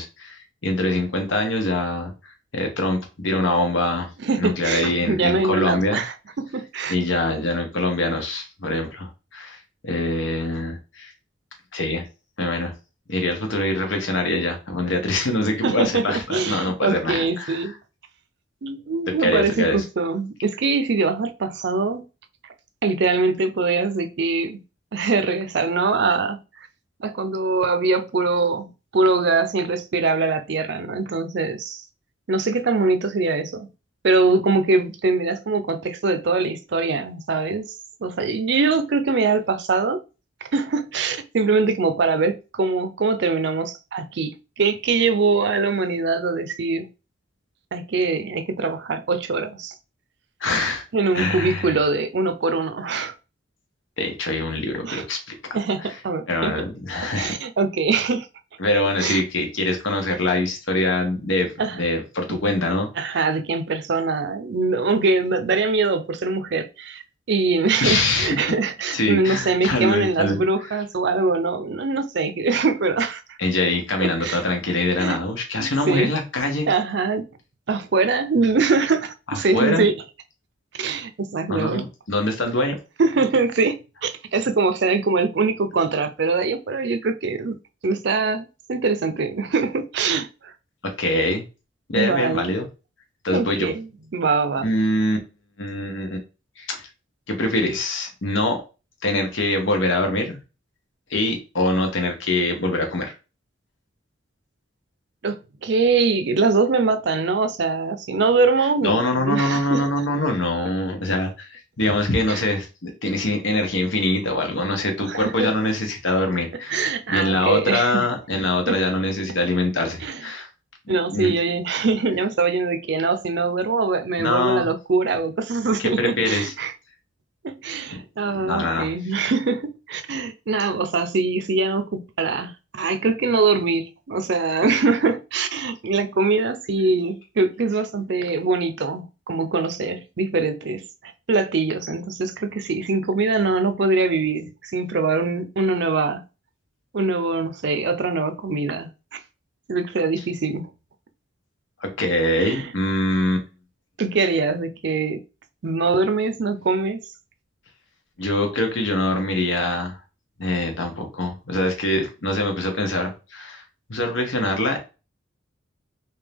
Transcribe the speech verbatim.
y dentro de cincuenta años ya eh, Trump tira una bomba nuclear ahí en, Ya no en hay Colombia nada. y ya, ya no hay colombianos, por ejemplo. Eh, sí, me bueno. Iría al futuro y reflexionaría ya. Me pondría triste, no sé qué puedo hacer. No, no puedo hacer nada. Ok, sí. ¿Tú Me qué harías? ¿Tú qué parece harías? justo. Es que si te vas al pasado, literalmente podrías de que regresar, ¿no? A, a cuando había puro, puro gas irrespirable a la Tierra, ¿no? Entonces, no sé qué tan bonito sería eso. Pero como que tendrías como contexto de toda la historia, ¿sabes? O sea, yo, yo creo que me iría al pasado, simplemente como para ver cómo, cómo terminamos aquí. ¿Qué, qué llevó a la humanidad a decir, hay que, hay que trabajar ocho horas en un cubículo de uno por uno? De hecho, hay un libro que lo explica. A ver, Pero, ok. pero bueno, sí, que quieres conocer la historia de, de, por tu cuenta, ¿no? Ajá, de que en persona, no, aunque da- daría miedo por ser mujer. Y Sí, no sé, me tal queman en vez, las tal vez. brujas o algo, no, no, no sé, pero Ella ahí caminando toda tranquila y de la nada. Uy, ¿qué hace una mujer en sí, la calle? ajá, afuera. Sí, ¿Afuera? sí, No, exacto. no. ¿Dónde está el dueño? Sí, eso como será como el único contra, pero de ahí afuera yo creo que está, está interesante. Ok, bien, bien, Vale, válido. Entonces voy ok, yo. va, va. Mm, mm, ¿Qué prefieres? ¿No tener que volver a dormir y o no tener que volver a comer? Ok, las dos me matan, ¿no? O sea, si no duermo, me No, no, no, matan. no, no, no, no, no, no, no, no. O sea, digamos que, no sé, tienes i- energía infinita o algo, no sé, tu cuerpo ya no necesita dormir y en Ah, la ok. otra, en la otra ya no necesita alimentarse. No, sí, Mm, yo ya, ya me estaba yendo de que no, si no duermo me me vuelvo la No, locura o cosas ¿qué así. prefieres? Ah, No, no, no. ok. No, o sea, si, si ya no ocupara. Ay, creo que no dormir. O sea, la comida sí, creo que es bastante bonito, como conocer diferentes platillos. Entonces creo que sí, sin comida no, no podría vivir, sin probar un- una nueva, un nuevo, no sé, otra nueva comida. Creo que será difícil. Ok. mm, ¿Tú qué harías? ¿De que no duermes, no comes? Yo creo que yo no dormiría eh, tampoco. O sea, es que, no sé, me puse a pensar, puse a reflexionarla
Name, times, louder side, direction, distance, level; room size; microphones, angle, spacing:
voice 1, 0.0-2.1 2.5-4.1 4.4-6.0 6.9-9.6 9.8-11.1 11.7-12.1 12.4-12.7 13.1-17.6 19.2-19.8 50.4-50.8 51.1-51.7 54.0-55.3 55.8-55.9 56.3-57.4 58.6-63.2 67.8-68.4 68.9-70.4 73.4-76.7 79.3-79.9 81.5-82.8 90.8-91.4 91.9-92.7 93.2-93.7 94.6-95.2 95.6-96.2 96.6-96.9 97.3-98.6 99.0-100.4 101.1-103.1 108.8-111.5 111.8-120.5 120.9-121.3 124.2-124.6 125.8-126.5 127.9-128.0 128.4-128.9 151.8-153.4 158.2-160.0 160.4-163.6 163.9-164.8, left 1 dB, 80° left, 1.1 m, -24 dB
voice 2, 4.2-7.0 15.6-17.7 18.6-22.0 22.8-24.6 24.9-26.4 27.0-31.8 32.3-33.7 34.0-37.7 38.0-40.0 40.4-46.9 47.7-49.7 50.9-53.1 54.8-55.0 55.5-56.5 57.1-58.3 59.0-59.2 61.6-61.8 63.0-73.4 74.0-74.4 75.0-75.2 75.6-76.1 76.7-77.3 77.7-80.0 80.7-81.8 83.0-87.6 87.8-90.5 91.9-92.6 93.3-93.8 94.1-94.7 105.2-109.9 112.3-112.4 115.0-115.5 116.7-118.0 118.7-118.8 119.3-119.4 120.0-120.2 120.9-126.7 127.4-146.2 146.9-149.2 149.7-150.7 152.4-152.7 154.0-155.2 155.6-157.0, right 4 dB, 60° right, 0.5 m, -23 dB
3.5 x 2.7 x 3.4 m
head